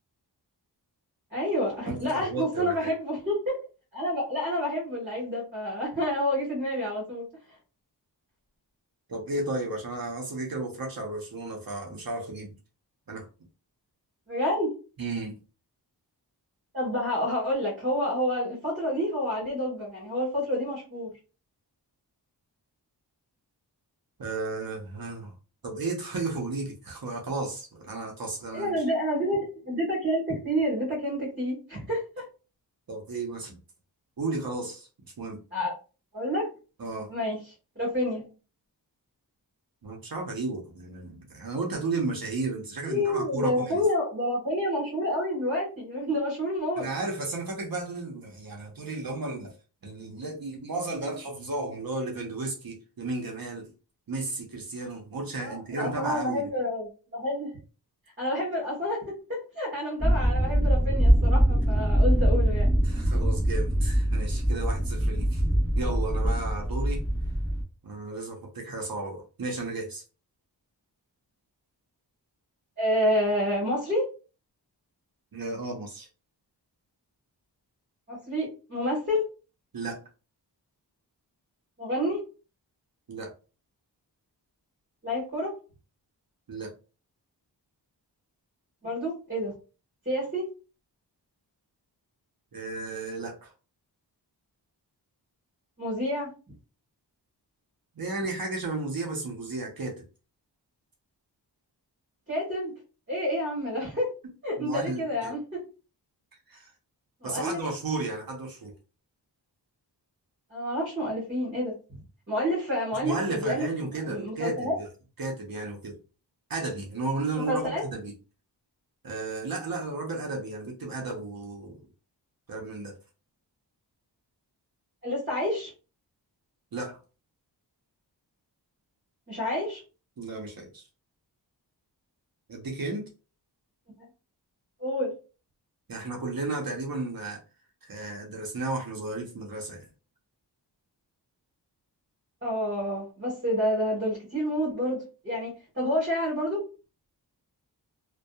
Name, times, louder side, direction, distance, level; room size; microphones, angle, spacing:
voice 1, 1.3-3.6 3.9-7.2 14.3-14.7 16.7-21.1 28.5-32.2 35.5-35.7 36.1-36.5 37.1-37.4 37.7-38.3 42.9-46.9 55.4-57.5 58.2-59.0 59.3-62.7 72.8-74.1 78.1-79.2 81.8-82.2 85.0-85.5 88.8-89.5 90.0-90.5 95.8-96.3 102.3-102.7 103.1-104.1 104.4-105.6 107.2-107.6 110.5-112.0 112.3-113.6 114.1-114.8 117.5-117.8 125.0-125.7 129.3-129.8 134.8-135.1 142.4-146.6, equal, 25° right, 1.3 m, -29 dB
voice 2, 1.8-2.9 9.1-12.5 13.1-13.3 15.0-15.4 24.2-25.3 25.6-28.8 32.9-33.6 34.2-34.9 35.2-35.4 36.8-37.1 39.8-43.8 46.8-49.5 49.8-53.7 54.1-56.4 62.8-65.4 65.8-67.0 67.8-70.0 75.3-76.1 79.7-80.0 83.1-83.3 86.5-86.7 92.5-93.5 98.0-100.0 104.6-105.3 106.5-106.7 107.2-108.7 113.0-114.9 115.2-116.0 116.5-118.1 119.0-121.8 122.5-122.9 126.7-127.0 130.2-130.9 132.5-133.1 135.9-137.4 137.8-139.9, right 3 dB, 55° right, 0.8 m, -33 dB
sound 1, 60.0-67.6, equal, 5° left, 1.0 m, -23 dB
2.6 x 2.2 x 2.3 m
wide cardioid pair, 80°, 42 cm